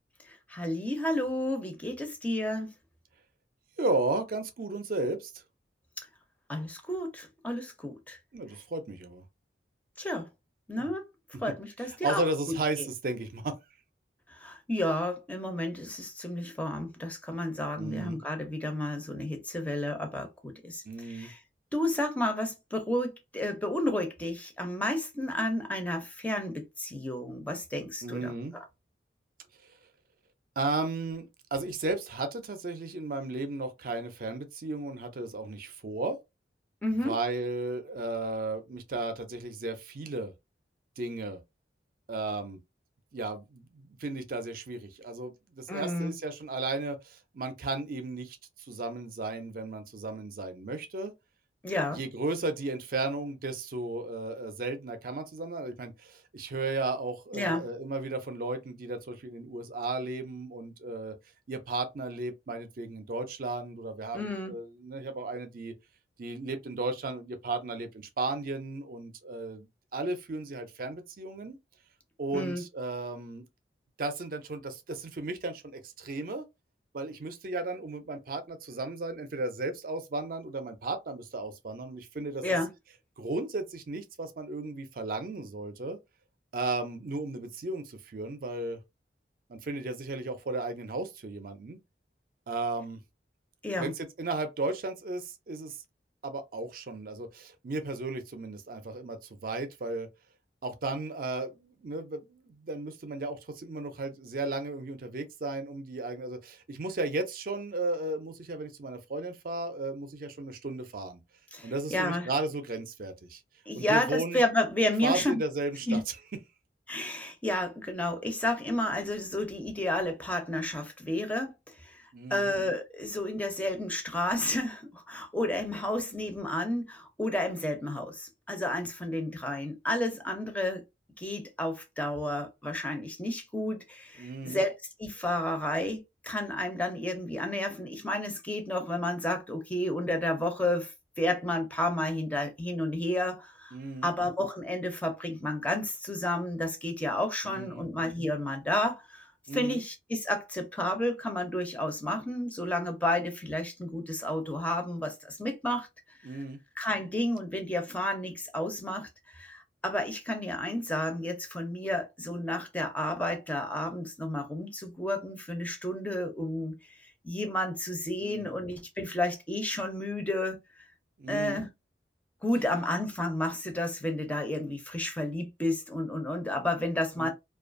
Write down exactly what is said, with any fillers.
Hallihallo, wie geht es dir? Ja, ganz gut und selbst? Alles gut, alles gut. Ja, das freut mich aber. Tja, ne? Mhm. Freut mich, dass dir Außer, auch dass es gut heiß geht. ist, denke ich mal. Ja, im Moment ist es ziemlich warm, das kann man sagen. Wir haben Mhm. grade wieder mal so 'ne Hitzewelle, aber gut ist. Mhm. Du, sag mal, was beruhigt äh, beunruhigt dich am meisten an einer Fernbeziehung? Was denkst du Mhm. darüber? Ähm, also, ich selbst hatte tatsächlich in meinem Leben noch keine Fernbeziehung und hatte es auch nicht vor, Mhm. weil, äh, mich da tatsächlich sehr viele Dinge, ähm, ja, finde ich da sehr schwierig. Also, das Erste ist Mhm. ja schon alleine, man kann eben nicht zusammen sein, wenn man zusammen sein möchte. Je Ja. größer die Entfernung, desto, äh, äh, seltener kann man zusammen sein. Also, ich meine, ich höre ja auch, Ja. äh, äh, immer wieder von Leuten, die da zum Beispiel in den U S A leben und, äh, ihr Partner lebt meinetwegen in Deutschland oder wir haben, Mhm. äh ne, ich habe auch eine, die die lebt in Deutschland und ihr Partner lebt in Spanien und, äh, alle führen sie halt Fernbeziehungen. Und, Mhm. ähm, das sind dann schon das das sind für mich dann schon Extreme, weil ich müsste ja dann, um mit meinem Partner zusammen sein, entweder selbst auswandern oder mein Partner müsste auswandern. Und ich finde, das ist Ja. grundsätzlich nichts, was man irgendwie verlangen sollte, ähm, nur um 'ne Beziehung zu führen, weil man findet ja sicherlich auch vor der eigenen Haustür jemanden. Ähm, Ja. wenn's jetzt innerhalb Deutschlands ist, ist es aber auch schon also, mir persönlich zumindest einfach immer zu weit, weil auch dann, äh, ne, w dann müsste man ja auch trotzdem immer noch halt sehr lange irgendwie unterwegs sein, um die eigene also, ich muss ja jetzt schon äh, äh, muss ich ja, wenn ich zu meiner Freundin fahre, äh, muss ich ja schon 'ne Stunde fahren. Und das ist für mich Ja. grade so grenzwertig. Und Ja, wir das wohnen wäre bei wäre mir quasi in schon derselben Stadt. Ja, genau. Ich sage immer, also, so die ideale Partnerschaft wäre, Mhm. äh, so in derselben Straße oder im Haus nebenan oder im selben Haus. Also, eins von den dreien. Alles andere geht auf Dauer wahrscheinlich nicht gut. Mhm. Selbst die Fahrerei kann einem dann irgendwie annerven. Ich meine, es geht noch, wenn man sagt: „Okay, unter der Woche fährt man paarmal hinter hin und her, Mhm. aber Wochenende verbringt man ganz zusammen.“ Das geht ja auch schon Mhm. und mal hier und mal da. Finde Mhm. ich, ist akzeptabel, kann man durchaus machen, solange beide vielleicht 'n gutes Auto haben, was das mitmacht. Mhm. Kein Ding und wenn dir Fahren nix ausmacht. Aber ich kann dir eins sagen, jetzt von mir, so nach der Arbeit da abends noch mal rumzugurken für 'ne Stunde, um jemand zu sehen Mhm. und ich bin vielleicht eh schon müde. Äh, Mhm. gut, am Anfang machst du das, wenn du da irgendwie frisch verliebt bist und, und, und. Aber wenn das mal Mhm.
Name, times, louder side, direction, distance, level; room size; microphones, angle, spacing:
voice 1, 0.2-2.7 6.0-6.1 6.5-8.2 10.0-10.3 10.7-11.1 11.4-12.9 14.3-21.4 21.7-28.3 36.8-37.1 45.7-46.1 51.6-52.0 57.3-57.6 64.1-64.5 72.3-72.6 82.4-82.7 93.6-93.9 111.5-112.3 113.7-115.4 115.9-116.0 116.9-121.5 121.8-122.0 122.3-130.8 131.2-134.7 135.0-143.8 144.0-155.9 156.8-170.6 171.3-171.7 172.4-177.3, left 1 dB, 10° left, 0.5 m, -31 dB
voice 2, 3.8-5.3 8.3-9.2 10.7-10.9 12.0-13.5 17.8-18.2 20.8-21.3 28.0-28.6 30.6-36.2 37.0-40.3 41.0-41.4 42.1-42.6 43.1-51.1 51.9-61.1 61.5-65.7 66.2-71.6 72.2-73.4 74.0-76.4 76.9-82.4 83.2-86.0 86.5-88.8 89.5-91.8 92.5-93.0 93.8-95.8 96.2-100.1 100.6-111.2 111.6-113.4 113.7-114.4 115.0-116.2 122.1-122.5 134.2-134.6 143.7-144.1 147.4-147.9 149.5-149.8 156.2-156.6 168.2-168.5 171.2-171.6 177.2-177.3, right 2 dB, 50° right, 0.5 m, -34 dB
2.5 x 2.3 x 2.5 m
head